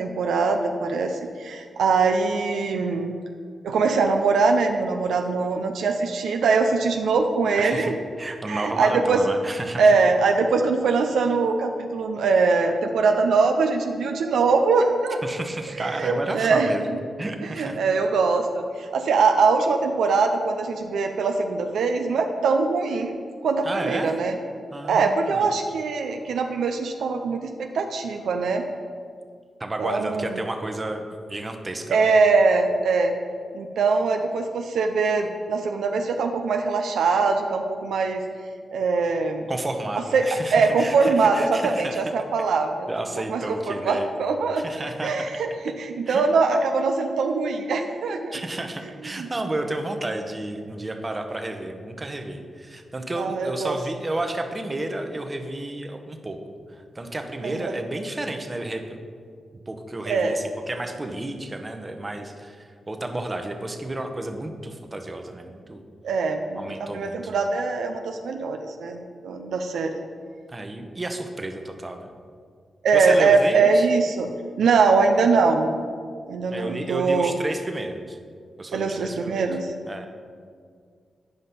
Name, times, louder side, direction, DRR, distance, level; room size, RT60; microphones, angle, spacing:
voice 1, 0.0-3.1 3.6-8.0 8.5-9.2 9.8-15.2 15.8-17.0 17.6-24.4 24.9-28.6 29.8-30.4 31.9-33.1 33.5-38.2 38.7-39.5 40.1-40.2 40.5-42.9 43.3-48.3 49.0-49.3 53.2-53.8 57.4-57.7 60.1-60.4 66.0-70.0 72.8-74.3 74.6-75.7 76.3-77.4 78.7-79.7, right 4 dB, 85° right, 4 dB, 0.4 m, -22 dB
voice 2, 7.6-7.9 8.2-9.8 15.2-16.9 17.2-17.8 23.6-24.2 24.7-25.5 29.6-32.1 39.5-42.0 42.9-44.1 44.6-45.1 46.1-46.2 48.3-56.4 56.7-59.0 59.7-65.8 66.6-67.2 70.5-72.1 72.9-73.8 76.5-78.2 78.6-79.4 79.9-80.1, right 2 dB, 30° right, 5 dB, 0.9 m, -31 dB
9.4 x 5.3 x 4.1 m, 2.1 s
cardioid pair, 55°, 0 cm